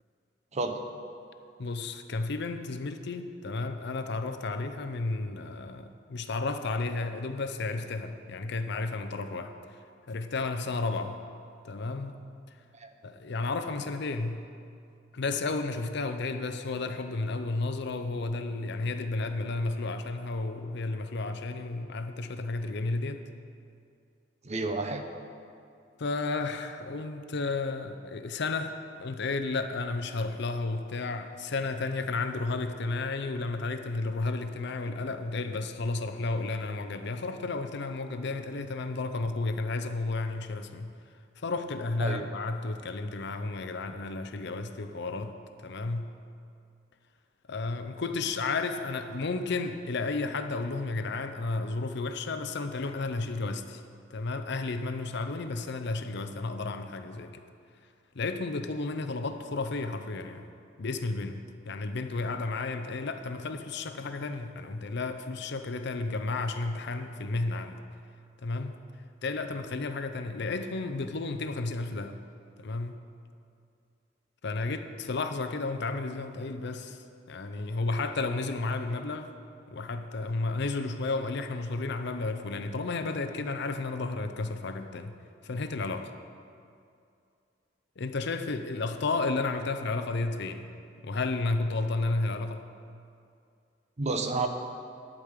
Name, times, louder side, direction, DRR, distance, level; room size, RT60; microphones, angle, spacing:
voice 1, 0.5-0.8 12.8-12.9 24.4-25.1 42.0-42.3 94.0-94.5, right 3 dB, 35° right, 6 dB, 0.7 m, -30 dB
voice 2, 1.6-9.5 10.1-11.2 11.6-12.2 13.0-14.4 15.1-23.2 26.0-40.9 41.4-45.3 45.6-46.1 47.5-53.8 54.1-57.4 58.1-60.5 60.8-67.8 68.4-68.8 69.2-72.2 72.6-73.0 74.4-79.3 79.7-85.2 85.4-86.1 88.0-90.7 91.0-92.7, left 3 dB, 60° left, 8 dB, 0.6 m, -32 dB
11.5 x 5.2 x 8.2 m, 2.4 s
head